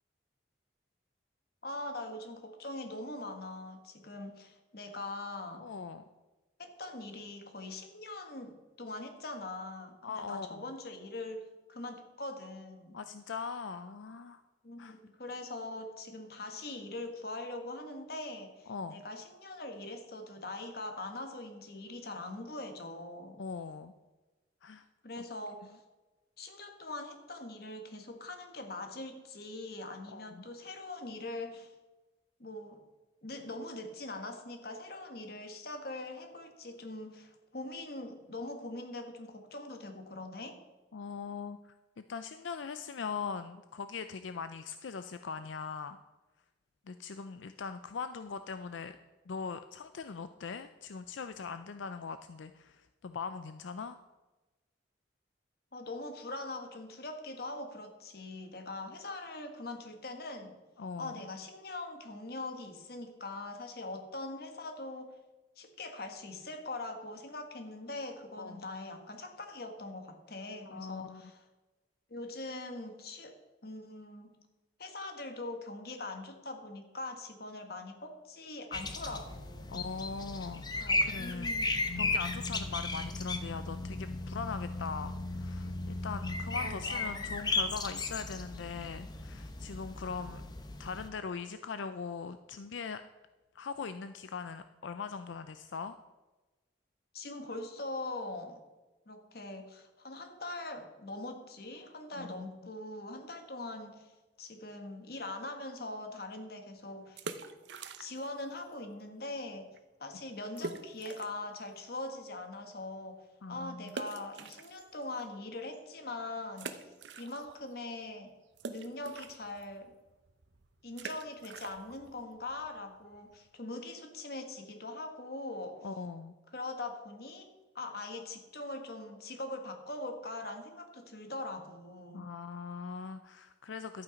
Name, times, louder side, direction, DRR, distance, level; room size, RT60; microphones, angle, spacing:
voice 1, 1.6-5.6 6.6-13.0 14.6-23.4 25.0-25.8 26.4-31.7 32.4-32.8 33.2-40.6 55.7-60.6 61.0-65.1 65.6-71.4 72.1-73.4 73.6-74.3 74.8-79.8 80.8-81.9 86.5-87.3 97.1-98.6 99.1-104.1 104.4-107.2 108.0-109.7 110.0-118.3 118.7-119.9 120.8-125.8 126.5-132.3, left 2 dB, 55° left, 6 dB, 1.5 m, -42 dB
voice 2, 5.6-6.0 10.0-10.6 12.9-14.4 14.8-15.0 18.7-19.0 23.4-23.9 24.6-24.8 25.2-25.3 30.1-30.5 40.9-46.0 46.9-49.0 49.3-54.0 60.8-61.2 68.4-68.7 70.6-71.2 79.7-81.5 82.0-90.4 90.8-93.0 93.5-96.0 102.2-102.5 113.4-114.0 125.8-126.3 132.1-134.0, left 5 dB, 85° left, 10 dB, 0.5 m, -41 dB
sound 1, 78.7-91.1, left 2 dB, 20° left, 0.8 m, -35 dB
sound 2, 107.0-108.4 108.7-108.8 109.4-109.5 109.7-109.8 110.6-111.5 112.0-112.1 113.9-115.2 115.7-115.8 116.5-117.7 118.0-123.5, right 4 dB, 70° right, 0.8 m, -45 dB
11.5 x 8.7 x 5.2 m, 1.1 s
head